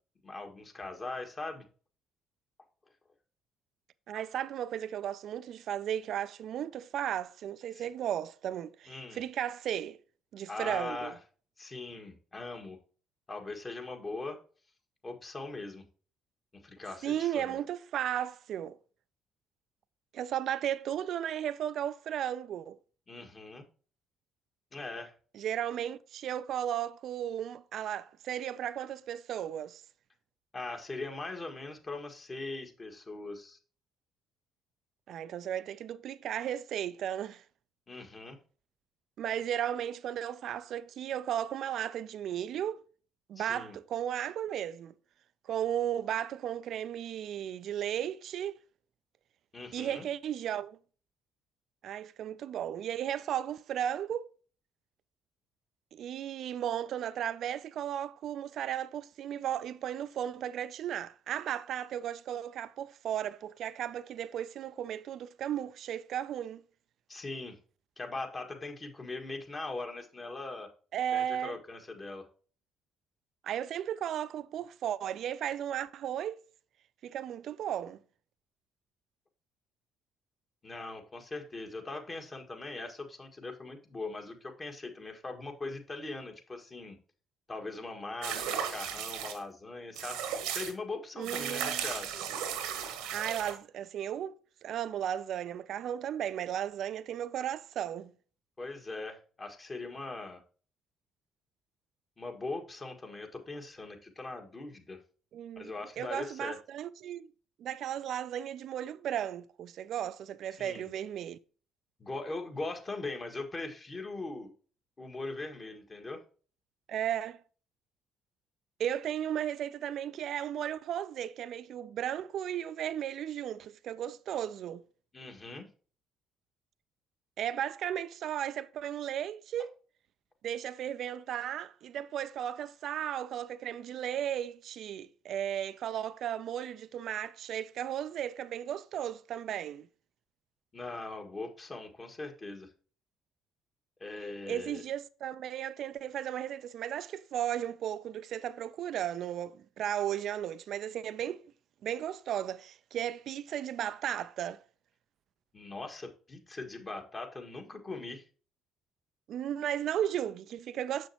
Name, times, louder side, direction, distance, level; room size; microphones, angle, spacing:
voice 1, 0.2-1.6 7.7-7.8 8.9-9.2 10.5-11.2 11.6-12.8 13.3-14.4 15.0-15.8 16.5-17.6 23.1-23.6 24.7-25.1 30.5-33.6 37.9-38.4 43.3-43.8 49.5-50.0 67.1-67.6 68.0-70.7 71.1-72.3 80.6-87.0 87.5-90.2 90.4-92.2 98.6-100.4 102.2-105.0 105.5-106.6 110.6-110.9 112.0-114.5 115.0-116.2 125.1-125.7 140.7-142.7 144.0-144.8 155.5-158.2, left 3 dB, 35° left, 1.7 m, -40 dB
voice 2, 4.1-10.0 10.3-11.1 17.0-18.8 20.1-22.8 25.3-29.8 35.1-37.4 39.2-42.8 43.3-44.9 45.5-48.5 49.7-50.8 51.8-54.3 55.9-66.6 70.9-71.6 73.4-76.4 77.0-78.0 91.2-91.8 93.1-94.4 94.6-98.1 105.3-105.7 106.0-107.3 107.6-111.4 116.9-117.4 118.8-124.8 127.4-129.7 130.4-139.9 144.5-151.4 151.8-154.6 159.3-161.1, right 10 dB, 65° right, 0.3 m, -35 dB
sound 1, 88.2-89.4 90.0-90.7 91.2-93.6, right 8 dB, 80° right, 1.0 m, -35 dB
6.8 x 6.3 x 2.9 m
hypercardioid pair, 55°, 0 cm